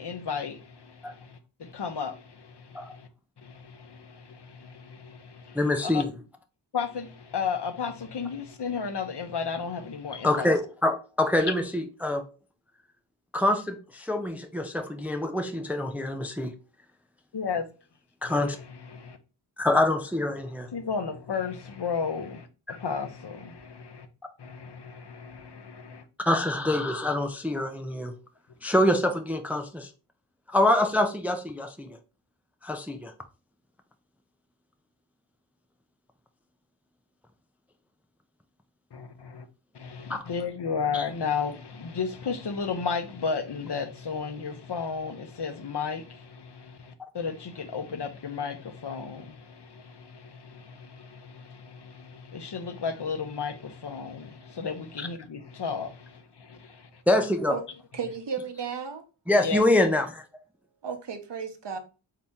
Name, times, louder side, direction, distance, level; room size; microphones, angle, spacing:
voice 1, 0.0-3.1 3.4-6.0 6.7-10.5 17.3-17.7 18.2-19.2 20.7-24.1 24.4-26.0 38.9-39.5 39.7-57.0 59.4-59.6, left 5 dB, 55° left, 0.8 m, -34 dB
voice 2, 5.5-6.1 10.2-12.2 13.3-16.5 18.2-18.6 19.6-20.7 22.7-22.8 26.3-28.2 28.6-29.9 30.5-32.0 32.6-33.1 40.1-40.2 40.9-41.0 57.1-57.6 59.3-60.2, left 1 dB, 5° right, 0.4 m, -25 dB
voice 3, 57.9-59.0 60.8-61.8, right 6 dB, 55° right, 0.9 m, -33 dB
4.1 x 2.8 x 3.5 m
wide cardioid pair, 85°, 49 cm